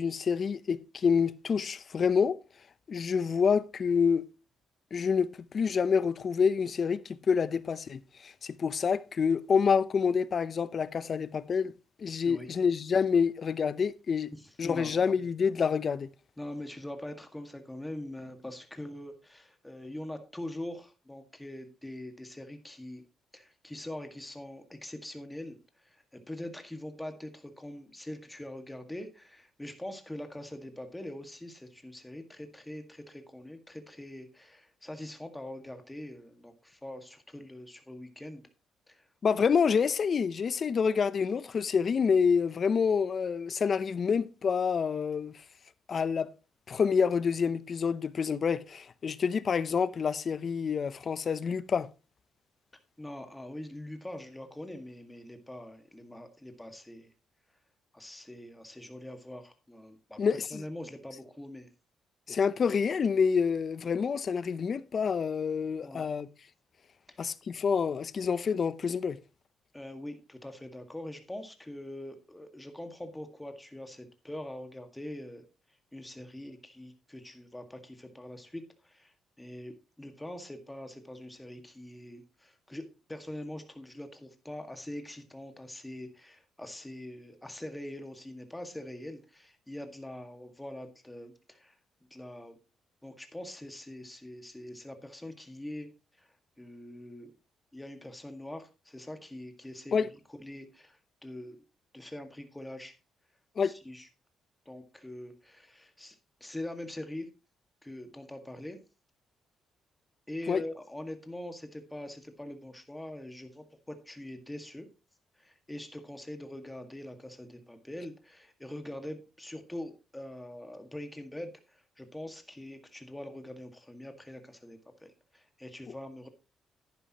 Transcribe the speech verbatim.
une série et qui me touche vraiment, je vois que je ne peux plus jamais retrouver une série qui peut la dépasser. C'est pour ça que on m'a recommandé par exemple La Casa de Papel. J'ai, Oui. je n'ai jamais regardé et j'aurais Non, jamais l'idée de la regarder. non, mais tu dois pas être comme ça quand même, euh, parce que euh, il y en a toujours donc euh, des, des séries qui, qui sortent et qui sont exceptionnelles. Euh, Peut-être qu'ils vont pas être comme celles que tu as regardées, mais je pense que La Casa de Papel est aussi c'est une série très très très très connue, très très satisfaisante à regarder, euh, donc fa- surtout le, sur le week-end. Bah vraiment, j'ai essayé, j'ai essayé de regarder une autre série, mais vraiment, euh, ça n'arrive même pas euh, à la première ou deuxième épisode de Prison Break. Je te dis par exemple la série euh, française Lupin. Non, ah oui, Lupin, je le connais, mais, mais il n'est pas, il est, ma- il est pas assez, assez, assez joli à voir. Euh, bah, Mais c- personnellement, je l'ai pas beaucoup aimé. c'est un peu réel, mais euh, vraiment, ça n'arrive même pas euh, Ouais. à, à ce qu'ils font, à ce qu'ils ont fait dans Prison Break. Euh, oui, tout à fait d'accord. Et je pense que euh, je comprends pourquoi tu as cette peur à regarder euh, une série et qui, que tu vas pas kiffer par la suite. Et Lupin, c'est pas, c'est pas une série qui est, que je- personnellement, je trouve, je la trouve pas assez excitante, assez, assez, assez réelle aussi. Il n'est pas assez réelle. Il y a de la, voilà, de, de la, donc je pense que c'est, c'est, c'est, c'est c'est la personne qui est, euh, il y a une personne noire, c'est ça qui, qui essaie de Oui, bricoler, de, de faire un bricolage. oui. Si je- donc, euh, c'est c'est la même série que dont tu as parlé. Et Oui. euh, honnêtement, c'était pas, c'était pas le bon choix. Je vois pourquoi tu es déçu. Et je te conseille de regarder La Casa de Papel et regarder surtout euh, Breaking Bad. Je pense que, que tu dois le regarder en premier après La Casa de Papel. Et tu vas me,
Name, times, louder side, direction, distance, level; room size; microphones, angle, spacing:
voice 1, 0.0-2.4 2.9-4.2 4.9-11.7 12.0-14.3 14.6-16.1 39.2-45.3 45.9-46.3 46.7-51.9 60.2-60.6 62.3-66.3 67.2-69.2 99.9-100.1 103.6-103.7 110.5-110.6, left 6 dB, 45° left, 0.7 m, -27 dB
voice 2, 14.4-15.0 16.4-23.0 23.3-38.5 38.9-39.1 53.0-57.1 57.9-61.7 65.8-66.0 67.1-67.3 69.7-75.4 75.9-79.1 79.4-79.7 80.0-91.7 92.1-92.6 93.0-95.9 96.2-96.3 96.6-97.3 97.7-100.0 100.3-101.6 101.9-103.0 103.6-104.1 104.7-106.2 106.4-107.3 107.8-108.8 110.3-114.9 115.4-126.3, left 1 dB, 10° left, 1.9 m, -43 dB
10.5 x 10.5 x 3.0 m
cardioid pair, 90°, 0 cm